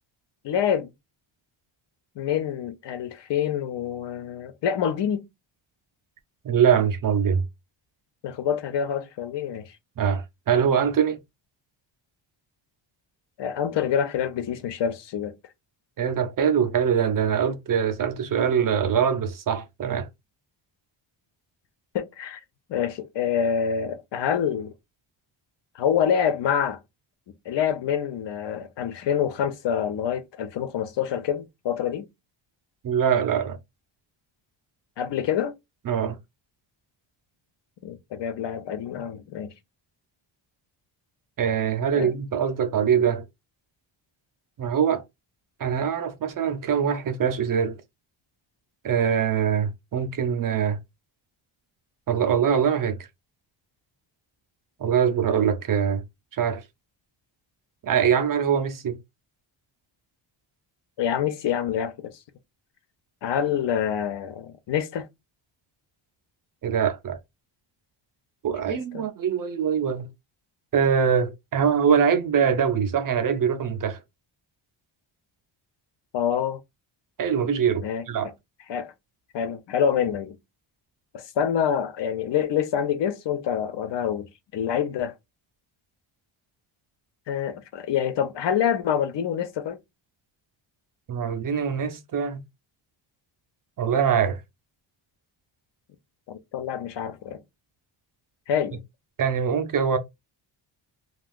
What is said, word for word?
لاعب من ألفين و... لا مالديني. لا مش مالديني. نخبطها كده خلاص، مش مالديني ماشي. آه. هل هو أنتوني؟ آه، أنتوني بيلعب في ريال بيتيس مش ريال سوسيداد. إيه طب حلو حلو، ده, ده أنا قلت سألت سؤال غلط بس صح تمام. ماشي. أه هل هو لعب مع لعب من آه، ألفين وخمسة لغاية ألفين وخمستاشر كده الفترة دي؟ لا لا لا. قبل كده؟ اه. انت جايب لاعب قديم أوي ماشي. آه، هل اللي آه، أنت قصدك عليه ده، ما هو أنا أعرف مثلا كم واحد في أسوسيداد. آه ممكن آه والله والله والله ما فاكر. والله اصبر هقول لك، آه مش عارف. يا يا عم هل هو ميسي؟ يا عم ميسي يا عم لعب في بس. هل آه، نيستا؟ لا لا. نيستا. ايوه ايوه ايوه ايوه. آه هو هو لعيب دولي صح، يعني لعيب بيروح المنتخب. اه حلو مفيش غيره ماشي. لا. حلو حلو حلو منك دي. بس استنى، يعني ل- لسه عندي جس وانت بعدها اقول اللعيب ده. آه ف- يعني طب هل لعب مع مالديني ونيستا طيب؟ مالديني ونيستا، والله ما عارف. طب طب لاعب مش عارفه يعني. هاي. يعني ممكن هو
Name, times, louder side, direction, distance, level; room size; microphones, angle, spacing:
voice 1, 0.4-0.9 2.2-5.2 8.2-9.7 13.4-15.3 21.9-22.4 22.7-24.7 25.8-26.8 27.5-32.1 35.0-35.5 37.8-39.5 41.9-42.1 61.0-62.1 63.2-65.1 68.7-69.0 76.1-76.6 77.8-78.3 78.7-78.9 79.3-80.4 81.1-85.1 87.3-89.8 96.3-97.4 98.5-98.8, left 8 dB, 60° left, 0.6 m, -26 dB
voice 2, 6.4-7.4 10.0-11.2 16.0-20.1 32.8-33.6 35.9-36.2 41.4-43.2 44.6-45.0 45.6-47.8 48.8-50.8 52.1-53.0 54.8-56.0 56.3-56.6 57.8-59.0 66.6-67.2 68.4-70.1 70.7-74.0 77.2-78.3 91.1-92.4 93.8-94.4 99.2-100.0, right 7 dB, 45° right, 0.5 m, -23 dB
2.3 x 2.3 x 3.4 m
wide cardioid pair, 145°, 49 cm